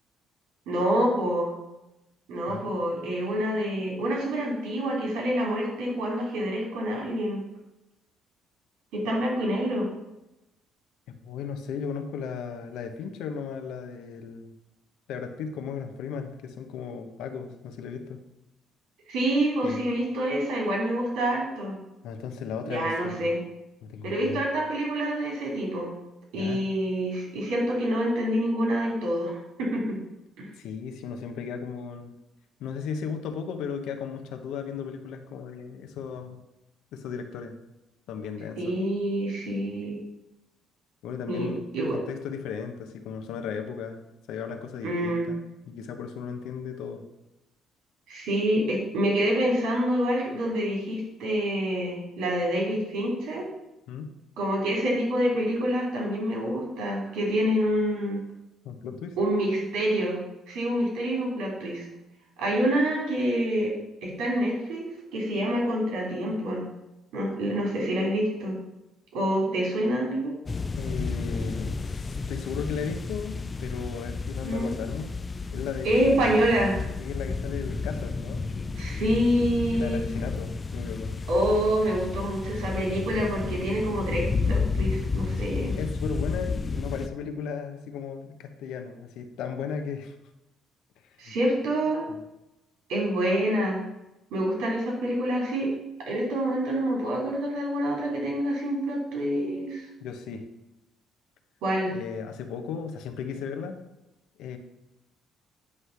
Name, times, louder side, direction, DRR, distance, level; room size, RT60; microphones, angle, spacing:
voice 1, 0.7-1.5 2.3-7.4 8.9-9.9 19.1-21.8 22.6-23.4 24.0-25.9 26.3-30.0 30.4-30.5 38.6-40.0 41.3-42.0 44.8-45.3 48.1-53.5 54.4-58.2 59.2-60.2 60.5-61.8 62.4-63.7 64.0-66.6 67.1-68.6 69.1-70.3 74.4-74.7 75.8-76.9 78.8-80.0 81.3-85.8 91.2-92.1 92.9-93.8 94.3-95.7 96.1-99.9 101.6-101.9, equal, 90° right, -2 dB, 2.7 m, -27 dB
voice 2, 11.1-14.5 15.1-18.3 19.6-19.9 22.0-23.3 23.8-24.4 26.3-26.7 30.6-32.1 32.6-36.4 36.9-37.5 38.1-38.7 41.0-47.0 53.9-54.1 58.6-59.2 70.8-75.1 75.5-76.3 77.0-78.4 79.7-81.1 85.5-90.1 91.2-91.3 92.1-92.2 100.0-100.4 101.9-103.8 104.4-104.6, left 6 dB, 85° left, 6 dB, 0.9 m, -36 dB
sound 1, 70.5-87.1, left 4 dB, 20° left, 0.4 m, -31 dB
9.7 x 3.3 x 5.7 m, 0.93 s
cardioid pair, 145°, 0 cm